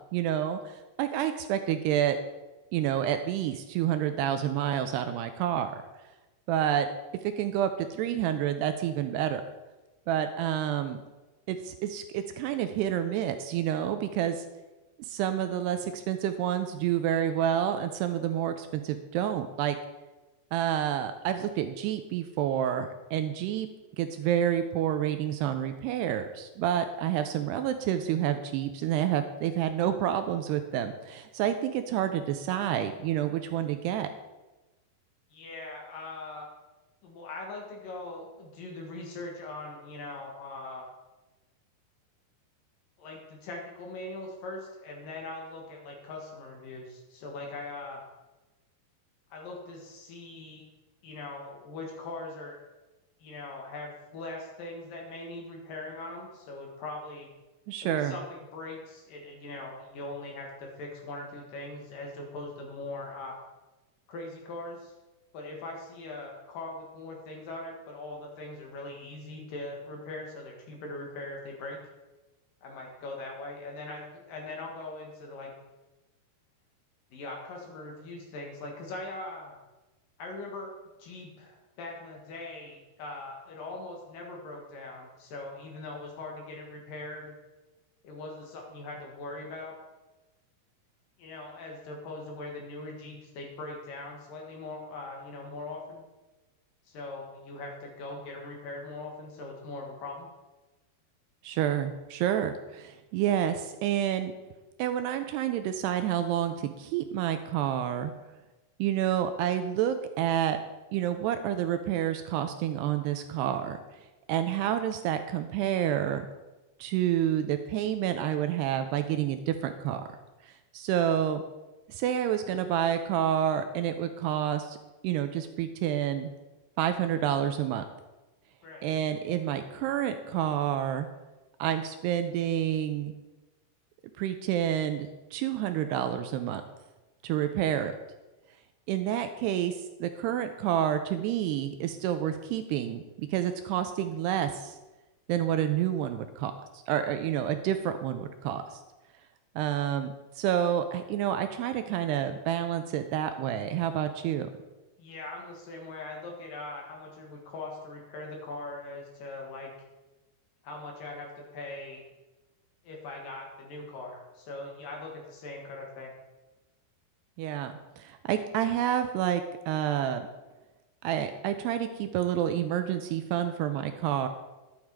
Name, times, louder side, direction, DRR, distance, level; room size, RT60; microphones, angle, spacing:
voice 1, 0.1-2.2 2.7-5.7 6.5-6.9 7.2-9.4 10.1-11.0 11.5-14.4 15.1-19.8 20.5-23.7 24.0-34.1 57.7-58.1 101.4-104.3 104.8-108.1 108.8-110.6 110.9-113.8 114.3-116.3 116.8-120.0 120.4-121.4 121.9-124.8 125.0-126.3 126.8-127.8 128.8-131.1 131.6-133.1 134.2-136.6 137.2-138.0 138.9-144.8 145.3-146.5 146.9-148.8 149.6-154.5 167.4-170.3 171.0-174.3, right 10 dB, 85° right, 8 dB, 2.5 m, -29 dB
voice 2, 35.3-36.5 37.0-40.8 43.0-48.0 49.3-50.6 51.0-52.6 53.2-57.3 57.8-63.4 64.1-64.9 65.3-71.8 72.6-75.5 77.1-79.6 80.2-80.7 81.0-87.4 88.0-89.7 91.2-96.0 96.9-100.3 128.6-128.8 155.0-159.7 160.6-162.0 162.8-166.1, left 2 dB, 60° left, 0 dB, 2.9 m, -41 dB
11.5 x 8.7 x 4.6 m, 1.1 s
omnidirectional pair, 5.0 m